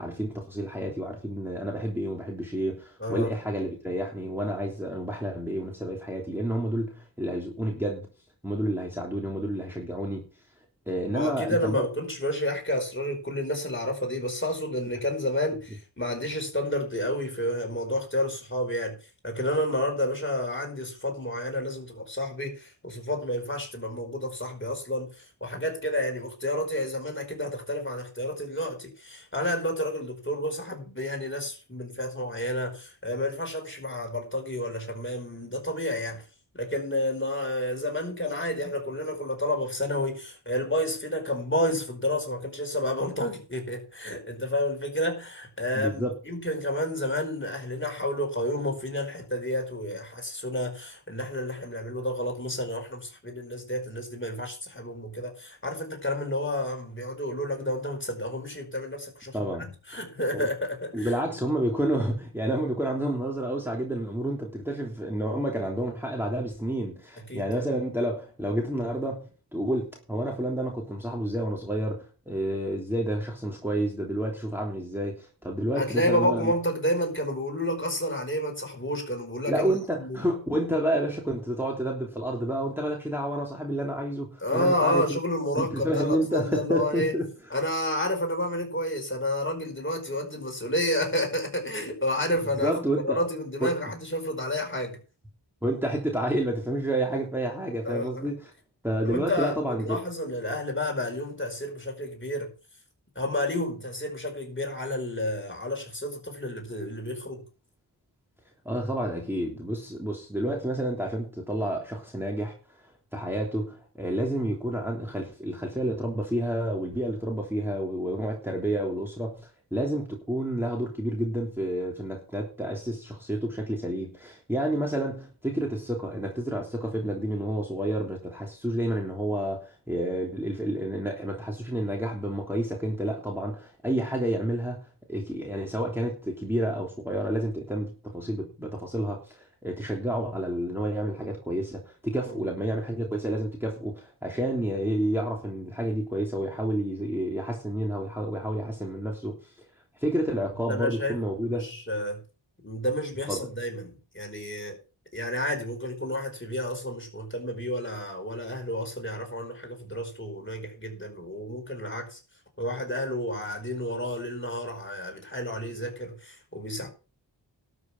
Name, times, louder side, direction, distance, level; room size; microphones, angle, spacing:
voice 1, 0.0-8.1 8.4-10.2 10.9-11.9 45.7-46.1 59.3-59.7 60.3-60.5 60.9-76.5 79.5-85.2 85.6-87.2 92.6-93.2 93.6-93.7 95.6-98.5 98.8-100.0 108.6-112.5 113.1-149.4 150.0-151.7 153.3-153.5, right 1 dB, 5° right, 3.2 m, -30 dB
voice 2, 3.0-3.3 11.1-19.0 19.2-36.3 36.5-61.1 67.3-67.7 75.7-79.7 79.9-80.2 84.4-87.1 87.5-95.0 97.8-98.3 99.0-102.5 103.1-107.4 142.2-142.4 150.7-152.2 152.6-154.8 155.1-162.2 162.6-166.9, left 1 dB, 25° left, 5.0 m, -30 dB
12.5 x 6.8 x 7.4 m
wide cardioid pair, 85°, 44 cm